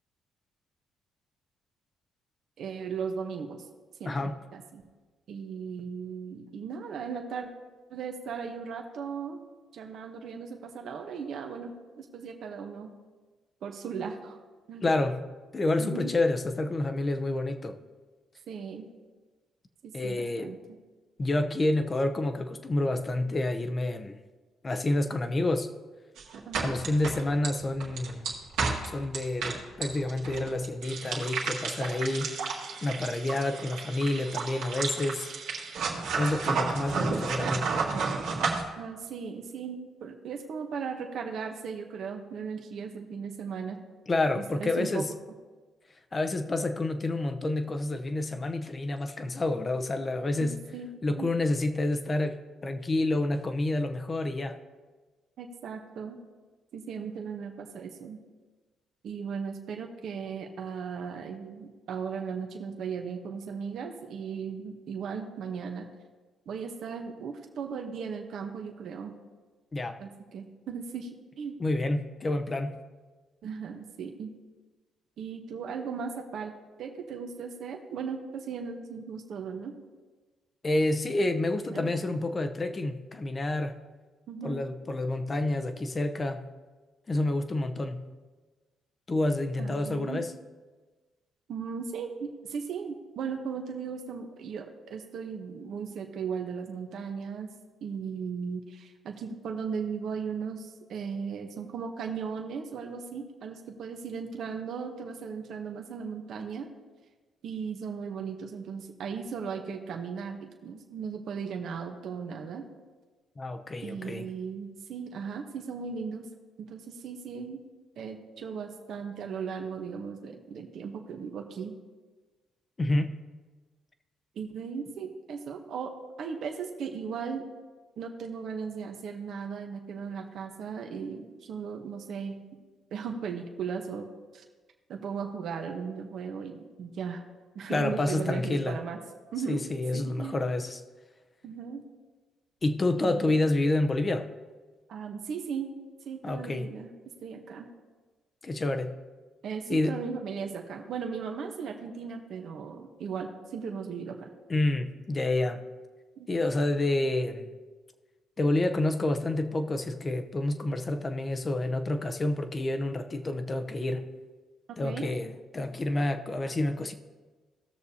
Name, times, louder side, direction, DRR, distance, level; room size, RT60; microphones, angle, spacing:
voice 1, 2.6-3.7 4.0-4.8 5.3-7.5 7.9-9.4 9.7-12.9 13.6-14.4 14.7-14.9 15.8-16.1 18.5-18.9 19.8-20.6 26.5-26.8 38.8-43.8 44.4-45.0 50.4-50.9 51.2-51.3 55.4-56.2 56.7-58.2 59.0-65.9 66.5-69.1 70.0-71.1 71.4-71.6 73.4-74.3 75.2-76.5 76.8-79.7 81.7-81.9 84.3-84.6 89.6-90.3 91.5-97.5 97.8-106.7 107.4-112.6 113.8-116.3 116.6-117.6 118.0-121.7 124.3-125.9 126.2-127.4 128.0-132.4 132.9-134.1 134.3-134.4 134.9-137.2 137.5-139.0 139.3-139.6 139.9-140.4 141.4-141.8 143.0-143.4 144.9-145.7 146.0-146.9 147.2-147.7 149.4-154.3 156.2-156.4 164.8-165.1, right 6 dB, 70° right, 3 dB, 1.0 m, -37 dB
voice 2, 14.8-15.2 15.5-17.8 19.9-20.5 21.2-24.1 24.6-25.7 26.6-28.3 28.8-32.3 32.8-35.3 36.1-37.7 44.1-45.1 46.1-50.6 51.0-52.4 52.6-54.5 69.7-70.0 71.6-72.7 80.6-83.8 84.4-86.5 87.1-88.0 89.1-90.3 113.4-114.3 122.8-123.1 137.7-138.8 139.5-140.8 142.6-144.3 146.2-146.7 148.4-148.9 149.7-150.0 154.5-155.6 156.3-157.5 158.4-164.1 164.8-166.9, left 2 dB, 30° left, 8 dB, 0.8 m, -28 dB
sound 1, 26.2-38.6, right 4 dB, 85° right, 1.8 m, -32 dB
17.5 x 6.6 x 2.8 m, 1.3 s
cardioid pair, 90°, 0 cm